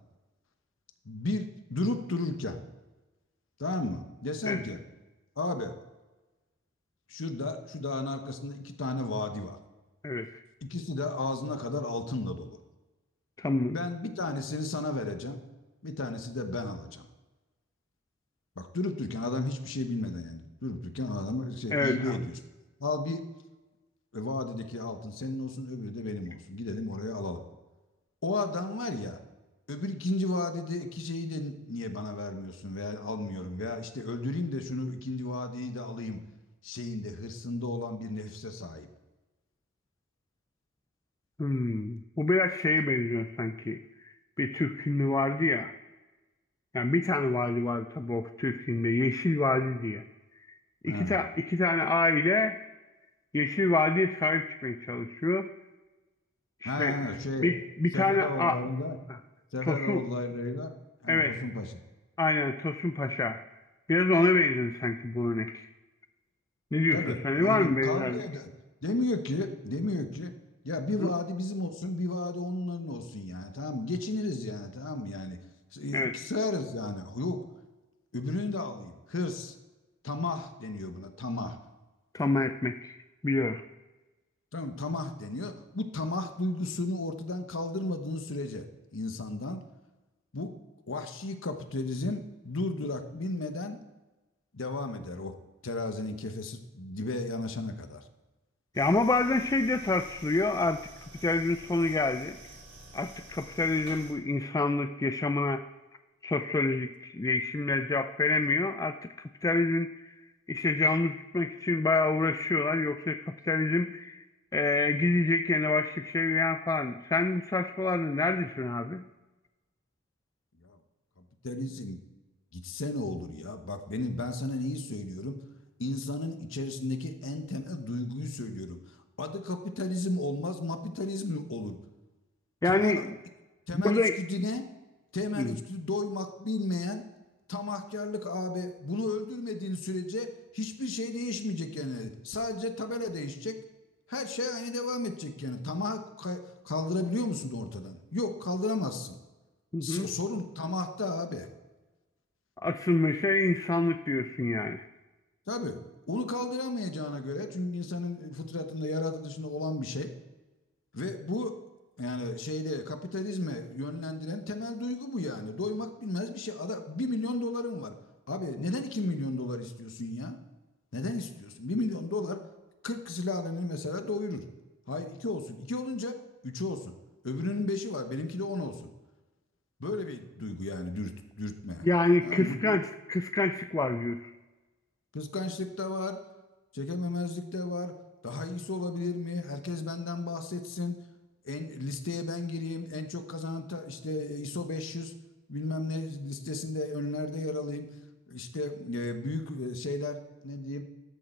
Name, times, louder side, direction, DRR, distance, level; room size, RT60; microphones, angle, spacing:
voice 1, 1.0-2.6 3.6-4.8 5.4-5.7 7.1-9.6 10.6-12.6 13.7-15.4 15.8-17.1 18.6-22.4 22.8-23.2 24.1-27.4 28.2-29.2 29.7-36.2 36.6-38.9 50.9-51.2 56.6-57.5 57.9-59.0 59.5-60.7 61.0-61.7 66.9-68.5 68.8-70.3 70.6-75.4 75.7-77.4 78.1-79.5 80.0-81.6 84.5-88.7 88.9-89.6 90.3-90.5 90.9-93.8 94.5-95.3 95.6-98.0 120.6-120.8 121.4-122.0 122.5-125.4 125.8-128.8 129.2-131.8 132.6-133.0 133.7-134.6 135.1-137.0 137.5-140.3 140.5-143.5 144.1-146.4 146.6-149.2 149.8-151.5 155.5-155.8 156.1-160.1 160.9-161.5 162.0-167.9 168.3-170.4 170.9-172.4 172.8-174.5 174.9-176.2 176.4-177.0 177.2-178.9 179.8-181.9 182.2-182.7 185.1-186.2 186.7-188.0 188.2-191.0 191.4-195.1 195.5-197.9 198.3-200.2 200.4-200.8, left 2 dB, 75° left, 7 dB, 1.0 m, -33 dB
voice 2, 10.0-10.4 13.4-13.8 21.7-22.1 41.4-43.8 44.4-45.7 46.7-50.0 50.8-52.6 53.3-55.5 56.6-58.6 59.6-60.0 61.1-61.4 62.2-63.4 63.9-65.7 66.7-68.2 71.0-71.1 75.9-76.1 82.1-83.0 83.2-83.6 98.8-100.9 101.2-102.4 102.9-105.6 106.2-109.1 109.4-109.9 110.5-114.2 114.5-119.0 132.6-133.2 133.7-134.2 135.4-135.6 149.7-150.1 152.6-154.9 181.8-184.3, left 3 dB, 15° left, 10 dB, 0.3 m, -27 dB
sound 1, 98.7-104.1, right 2 dB, 60° right, 2.1 m, -49 dB
13.0 x 6.7 x 4.4 m, 1.1 s
head